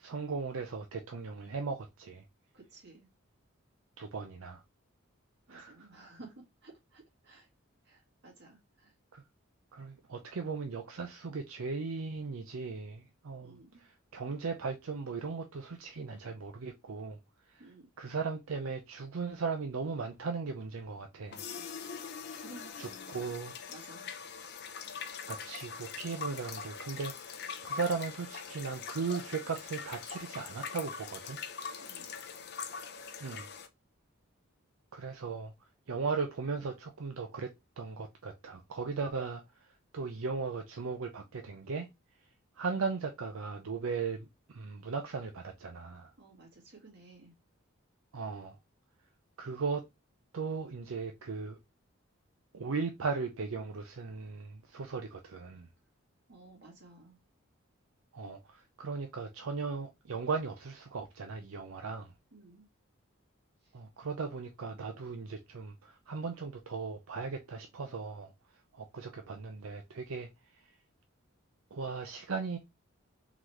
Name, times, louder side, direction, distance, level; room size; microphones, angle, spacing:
voice 1, 0.0-2.2 4.0-4.6 5.5-5.9 9.1-9.2 9.7-17.2 17.5-17.7 18.0-21.4 22.8-23.5 25.3-31.4 33.2-33.5 34.9-35.5 35.9-37.5 37.8-39.4 39.9-41.9 42.6-46.1 48.1-48.6 49.4-49.8 50.3-51.6 52.5-55.7 58.1-62.1 63.7-68.3 68.7-70.3 71.7-72.6, right 4 dB, 80° right, 0.5 m, -37 dB
voice 2, 2.5-3.1 5.5-6.3 6.6-7.5 7.9-8.9 13.4-13.8 17.6-17.9 22.3-23.3 23.7-24.1 31.8-32.1 46.2-47.3 56.3-57.2 62.3-62.7, right 2 dB, 50° right, 1.7 m, -54 dB
WC-Chasse d'eau, 21.3-33.7, left 6 dB, 50° left, 0.5 m, -43 dB
3.9 x 3.1 x 3.1 m
head